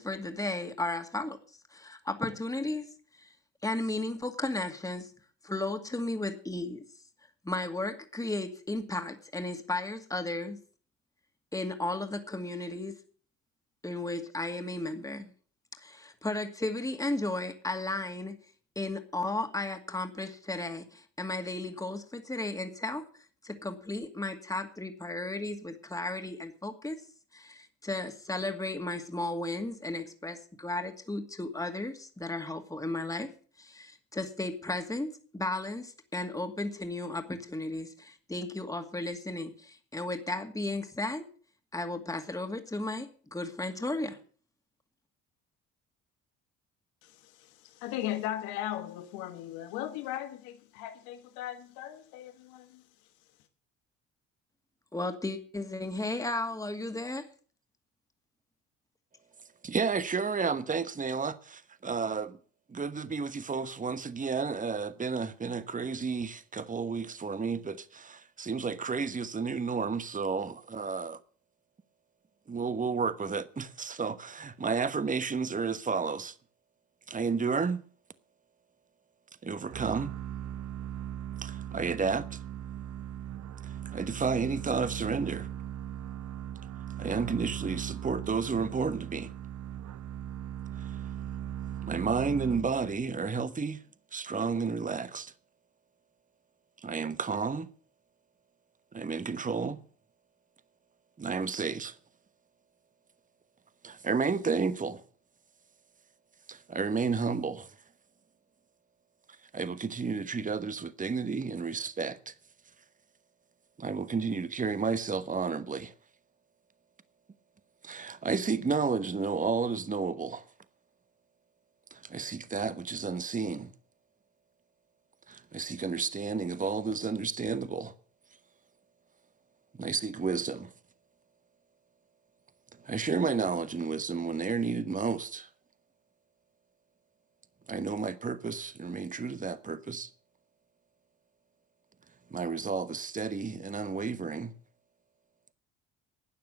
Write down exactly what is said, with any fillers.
for the day are as follows. Opportunities and meaningful connections flow to me with ease. My work creates impact and inspires others in all of the communities in which I am a member. Productivity and joy align in all I accomplished today, and my daily goals for today entail to complete my top three priorities with clarity and focus, to celebrate my small wins and express gratitude to others that are helpful in my life, to stay present, balanced, and open to new opportunities. Thank you all for listening. And with that being said, I will pass it over to my good friend Toria. I think Doctor Al was before me. Wealthy Rise and Happy Thankful Thriving Thursday, everyone. Wealthy is saying, hey Al, are you there? Yeah, I sure am. Thanks, Nayla. Uh, good to be with you folks once again. Uh, been a been a crazy couple of weeks for me, but seems like crazy is the new norm. So uh, we'll we'll work with it. So my affirmations are as follows: I endure, I overcome, I adapt, I defy any thought of surrender, I unconditionally support those who are important to me. My mind and body are healthy, strong, and relaxed. I am calm, I am in control, I am safe. I remain thankful. I remain humble. I will continue to treat others with dignity and respect. I will continue to carry myself honorably. I seek knowledge to know all that is knowable. I seek that which is unseen. I seek understanding of all that is understandable. I seek wisdom. I share my knowledge and wisdom when they are needed most. I know my purpose and remain true to that purpose. My resolve is steady and unwavering.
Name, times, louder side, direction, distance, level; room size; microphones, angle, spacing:
voice 1, 0.0-1.4 1.7-2.8 3.2-3.3 3.6-5.1 5.4-6.8 7.4-10.6 11.5-13.0 13.8-15.3 15.8-18.4 18.8-23.1 23.4-27.0 27.3-33.3 33.6-41.3 41.7-44.2 54.9-57.3, left 2 dB, 10° left, 2.2 m, -34 dB
voice 2, 47.0-52.8, left 12 dB, 70° left, 1.4 m, -38 dB
voice 3, 59.6-62.4 62.7-71.2 72.5-76.3 77.1-77.8 79.4-80.1 81.4-82.4 83.6-85.5 87.0-89.3 90.8-91.1 91.8-93.8 94.1-95.3 96.8-97.7 98.9-99.8 101.2-102.0 103.8-105.0 106.5-107.7 109.5-112.3 113.8-115.9 117.8-120.4 121.9-123.7 125.3-127.9 129.8-130.7 132.8-135.5 137.7-140.1 142.3-144.5, right 5 dB, 20° right, 1.2 m, -32 dB
sound 1, 79.7-93.1, right 10 dB, 50° right, 1.0 m, -39 dB
13.0 x 9.2 x 7.9 m
hypercardioid pair, 55°, 37 cm